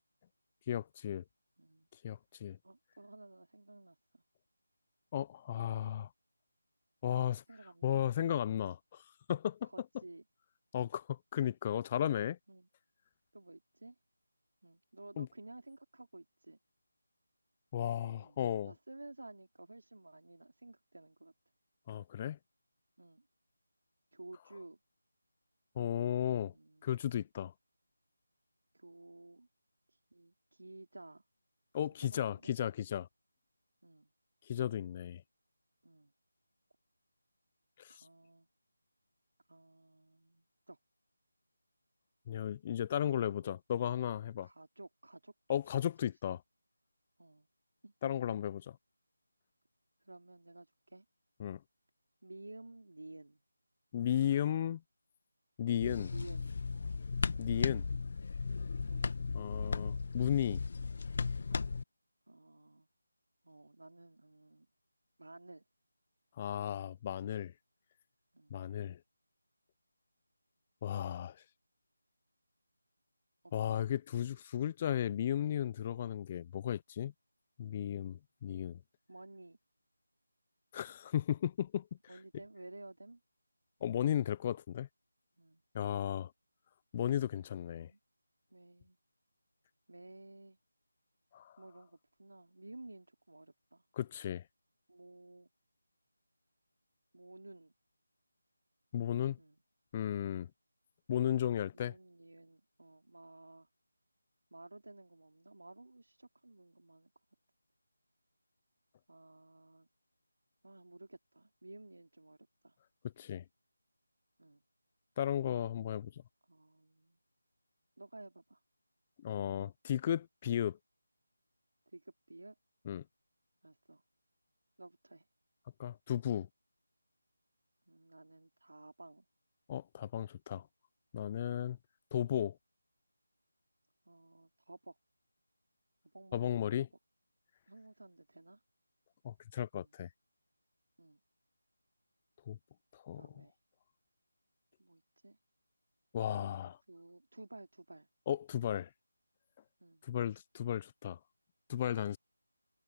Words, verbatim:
기억지읒, 기억지읒. 어, 하나 생각났어. 어, 아, 와, 스- 생각 안 나? 와, 생각 안 나. 거지. 어, 그, 그니까. 어, 잘하네. 응. 또 뭐 있지? 응. 너, 너 음, 그냥 생각하고 있지? 와, 너 어, 쓰면서 하니까 훨씬 많이 나, 생각되는 것 같아. 아, 그래? 응. 교주, 어, 음, 교주도 있다. 교, 기, 기자, 어, 기자, 기자, 기자. 응, 기자도 있네. 응. 어, 강적, 그냥 이제 다른 걸로 해보자. 너가 하나 해봐. 가족, 가족도 어, 있어. 가족도 있다. 어. 다른 걸로 한번 해보자. 그러면 내가 줄게. 응. 미음, 니은, 미음, 니은, 니은. 어. 니은, 어, 무늬, 어, 어, 나는 음, 마늘. 아, 마늘, 음, 마늘. 와, 와, 없어? 이게 두, 줄- 두 글자에 미음, 니은 들어가는 게 뭐가 있지? 미음, 니은. 머니. 머니댐? 외래어댐? 어, 머니는 될 것 같은데? 음, 야, 머니도 괜찮네. 매, 매, 뭐 이런 거 없구나. 미음, 니은 조금 어렵다. 그치? 모, 모눈. 모는? 음, 음, 모는 종이 할 때? 미음, 니은, 어, 마, 마로 되는 거 뭐 없나? 마로 시작하는 뭔가 많을 것 같아. 마, 아, 모르겠다. 미음, 니은 좀 어렵다. 그치? 음, 다른 거 한번 해보자. 어, 너가 해봐봐. 어, 디귿, 비읍. 디귿, 비읍? 음, 알았어. 너부터 해. 아까 두부. 음, 나는 다방. 어, 다방 좋다. 나는 도보. 어, 더벅. 더벅머리 어때, 더벅머리? 더벅? 한국 사람들 되나? 어, 괜찮을 것 같아. 응. 도보, 더. 뭐 있지? 와, 두, 두 발, 두 발. 어, 두발. 응. 두발, 두발 좋다. 두발 단수.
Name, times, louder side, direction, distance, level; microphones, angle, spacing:
voice 1, 0.7-1.2 2.0-2.6 5.1-6.1 7.0-7.4 7.8-9.0 9.3-9.7 10.7-12.4 15.2-15.3 17.7-18.7 21.9-22.4 25.8-26.5 26.8-27.5 31.7-33.1 34.5-35.2 37.8-37.9 42.3-44.5 45.5-46.4 48.0-48.6 51.4-51.6 53.9-54.8 55.6-56.1 57.4-57.9 59.3-60.6 66.4-67.5 68.5-69.0 70.8-71.4 73.5-77.1 77.6-78.8 80.7-81.9 83.8-84.9 85.7-86.3 86.9-87.9 91.3-91.5 94.0-94.4 98.9-99.4 99.9-100.5 101.1-101.9 113.2-113.4 115.2-116.1 119.2-120.8 122.9-123.0 125.8-126.5 129.7-130.7 131.1-131.8 132.1-132.6 136.3-136.9 139.2-140.1 142.5-142.6 142.9-143.3 146.1-146.8 148.3-148.9 150.0-151.2 151.7-152.2, left 10 dB, 20° left, 0.6 m, -34 dB
voice 2, 1.6-1.9 2.6-4.2 5.5-5.7 7.5-8.0 9.6-10.2 12.5-12.7 13.3-14.0 14.6-16.6 18.2-21.3 23.0-23.3 24.1-24.8 26.3-27.0 28.7-29.5 29.9-31.2 32.0-32.5 33.8-34.1 35.8-36.1 37.9-38.5 39.5-40.8 42.9-43.5 44.4-45.3 45.7-46.2 47.2-47.5 47.8-48.4 50.0-51.0 52.2-53.4 56.0-56.5 56.9-57.1 58.9-59.1 62.3-62.9 63.4-64.7 65.2-65.6 68.3-68.5 73.4-73.8 77.7-78.0 79.1-79.6 82.1-83.2 85.4-85.6 87.7-88.0 88.5-89.0 89.9-90.6 91.6-93.8 94.9-95.5 97.1-97.7 99.4-99.6 100.3-100.5 101.7-103.7 104.5-107.1 109.1-109.9 110.6-112.4 112.6-112.8 114.4-114.6 116.5-117.2 118.0-118.6 121.9-122.5 123.6-124.0 124.8-125.3 127.8-129.3 131.4-131.6 134.0-135.0 136.0-136.9 137.7-138.6 139.8-139.9 141.0-141.2 143.1-143.6 144.8-145.4 146.9-148.1 149.8-150.0 151.7-151.9, right 2 dB, 80° right, 3.3 m, -54 dB
sound 1, 55.8-61.8, left 4 dB, 45° left, 1.7 m, -36 dB
figure-of-eight pair, 165°, 0 cm